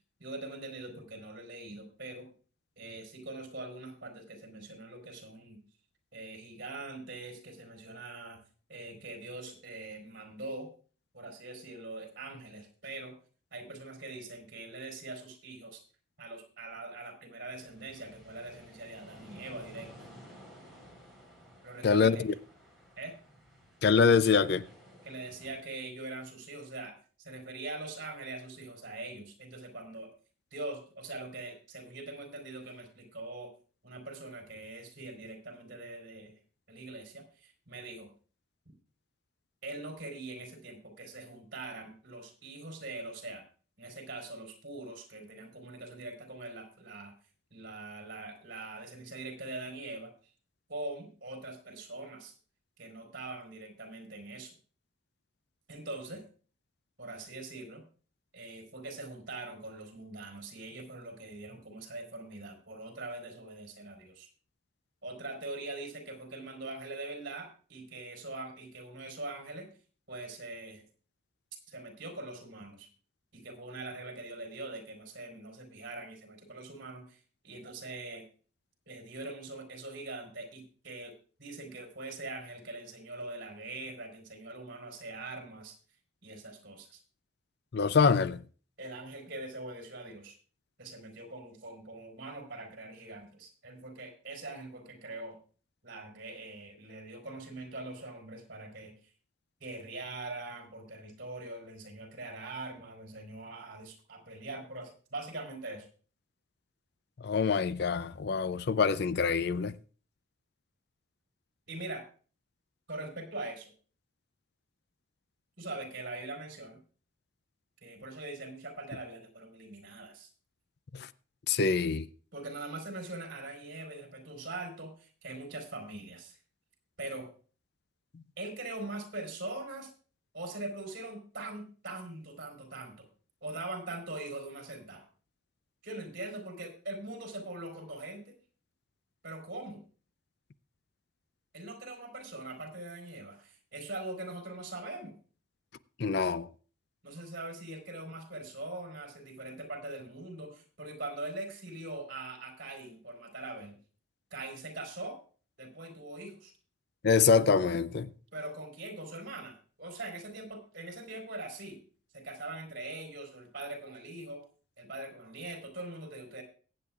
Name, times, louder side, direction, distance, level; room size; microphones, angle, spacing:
voice 1, 0.2-2.3 2.8-5.6 6.1-8.4 8.7-10.7 11.1-13.2 13.5-15.8 16.2-20.1 21.6-22.2 23.0-23.1 25.0-30.1 30.5-33.5 33.8-36.4 36.7-38.1 39.6-43.4 43.8-47.1 47.5-50.1 50.7-52.3 52.8-54.5 55.7-56.2 57.0-57.8 58.3-64.3 65.0-69.7 70.1-70.8 71.7-72.9 73.3-77.2 77.4-78.3 78.9-85.7 86.2-87.0 88.8-90.3 90.8-95.4 95.8-98.9 99.6-105.9 111.7-112.0 112.9-113.7 115.6-116.8 117.8-120.3 122.3-126.4 127.0-127.3 128.4-129.9 130.3-133.1 133.4-135.0 135.8-138.4 139.2-139.8 141.5-145.1 147.0-153.8 154.3-155.2 155.6-156.5 158.3-161.8 162.1-164.5 164.8-166.4, right 2 dB, 55° right, 4.2 m, -42 dB
sound 1, 17.5-25.6, equal, ahead, 4.0 m, -54 dB
voice 2, 21.8-22.3 23.8-24.6 87.7-88.4 107.2-109.8 120.9-121.1 121.5-122.1 146.0-146.5 157.0-158.1, left 5 dB, 55° left, 0.4 m, -25 dB
22.0 x 8.6 x 2.4 m
head